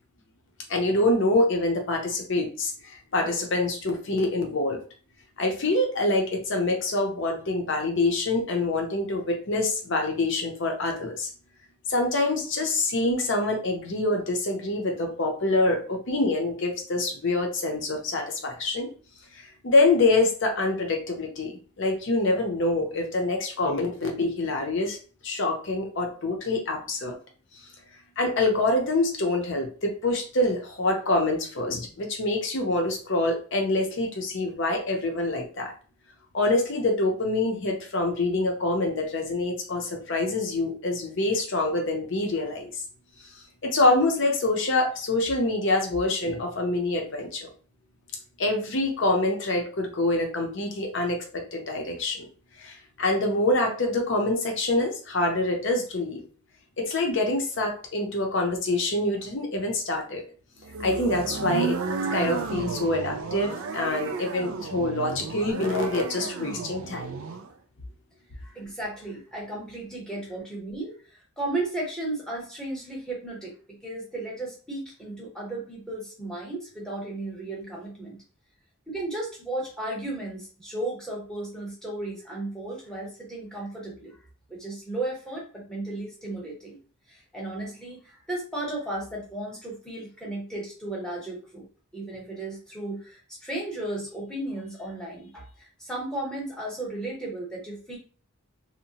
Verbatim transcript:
and you don't know even the participants participants to feel involved. I feel like it's a mix of wanting validation and wanting to witness validation for others. Sometimes just seeing someone agree or disagree with a popular opinion gives this weird sense of satisfaction. Then there's the unpredictability. Like, you never know if the next comment will be hilarious, shocking, or totally absurd. And algorithms don't help. They push the hot comments first, which makes you want to scroll endlessly to see why everyone like that. Honestly, the dopamine hit from reading a comment that resonates or surprises you is way stronger than we realize. It's almost like social social media's version of a mini adventure. Every comment thread could go in a completely unexpected direction. And the more active the comment section is, harder it is to leave. It's like getting sucked into a conversation you didn't even start it. I think that's why it kind of feels so addictive, and even though logically we know we're just wasting time. Exactly. I completely get what you mean. Comment sections are strangely hypnotic because they let us peek into other people's minds without any real commitment. You can just watch arguments, jokes, or personal stories unfold while sitting comfortably, which is low effort but mentally stimulating. And honestly, there's part of us that wants to feel connected to a larger group, even if it is through strangers' opinions online. Some comments are so relatable that you feel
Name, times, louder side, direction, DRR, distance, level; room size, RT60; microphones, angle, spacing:
voice 1, 0.7-4.8 5.4-11.3 11.9-18.9 19.3-25.0 25.2-27.2 28.2-35.7 36.3-42.8 43.6-47.5 48.4-52.3 52.6-56.2 56.8-60.2 60.8-61.8 62.1-67.1, left 2 dB, 55° left, 2 dB, 0.6 m, -26 dB
sound 1, 60.6-67.5, right 5 dB, 70° right, 0.3 m, -33 dB
voice 2, 68.4-78.2 78.9-84.2 84.5-86.8 87.1-91.6 91.9-98.0, right 2 dB, 5° left, -4 dB, 0.8 m, -35 dB
2.8 x 2.1 x 2.8 m, 0.40 s
head